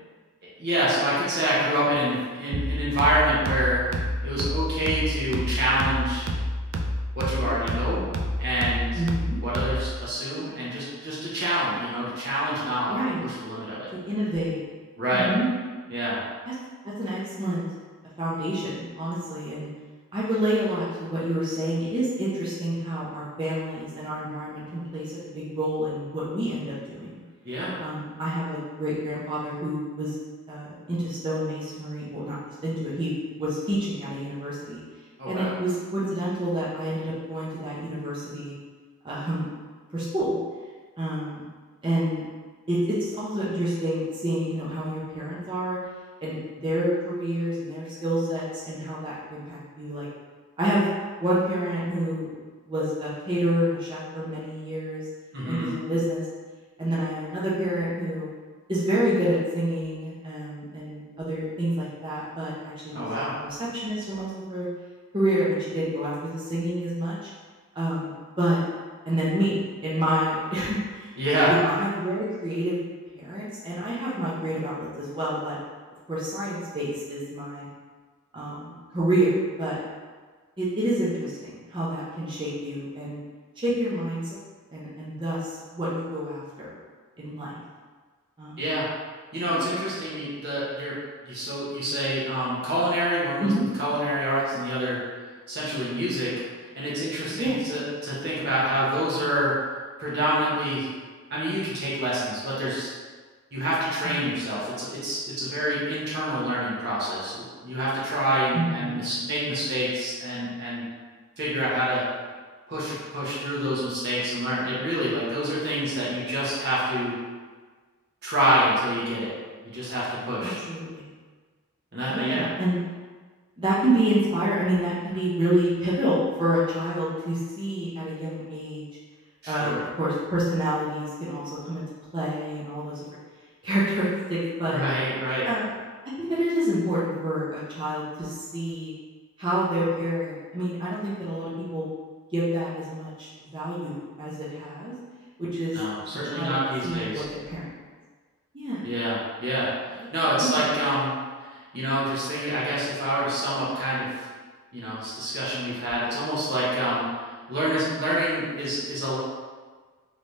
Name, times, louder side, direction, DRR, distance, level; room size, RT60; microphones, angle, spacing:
voice 1, 0.6-3.9 4.2-6.2 7.1-8.0 8.4-9.0 9.4-12.9 13.2-13.9 15.0-15.3 15.9-16.2 27.4-27.8 35.2-35.5 55.3-55.7 62.9-63.3 71.2-71.5 88.6-88.9 89.3-90.9 91.2-93.5 93.8-95.0 95.5-96.3 96.7-99.5 100.0-100.9 101.3-103.0 103.5-110.8 111.4-112.0 112.7-117.1 118.2-119.3 119.7-120.6 121.9-122.5 129.4-129.8 134.7-135.5 145.7-147.2 148.8-151.1 151.5-154.3 154.7-159.2, equal, 50° right, -7 dB, 1.1 m, -27 dB
sound 1, 2.5-10.0, equal, 65° right, 0.3 m, -29 dB
voice 2, 8.9-9.4 12.9-13.2 14.1-14.6 15.1-15.5 16.5-16.6 16.8-17.7 18.2-19.7 20.1-27.1 27.8-30.1 30.5-32.3 32.6-33.1 33.4-34.8 35.3-38.6 39.0-39.5 39.9-40.4 41.0-41.4 41.8-42.2 42.7-45.8 46.2-50.1 50.6-50.9 51.2-52.3 52.7-55.0 55.5-56.2 56.8-58.3 58.7-63.1 63.4-64.7 65.1-67.2 67.8-68.6 69.1-71.1 71.5-72.8 73.1-75.6 76.1-77.7 78.3-79.3 79.6-79.8 80.6-83.2 83.6-84.2 84.7-86.7 87.2-87.5 88.4-88.6 89.5-89.6 93.4-93.6 97.4-97.6 104.1-104.2 108.5-109.0 120.4-121.1 122.1-122.8 123.6-128.8 129.5-131.8 132.1-133.0 133.6-134.8 135.4-135.7 136.2-138.9 139.4-141.9 142.3-144.9 145.4-145.8 146.2-146.6 146.8-147.7 148.5-148.8 150.0-150.1 150.4-150.5, equal, 20° right, -7 dB, 0.6 m, -28 dB
3.3 x 3.1 x 2.7 m, 1.4 s
head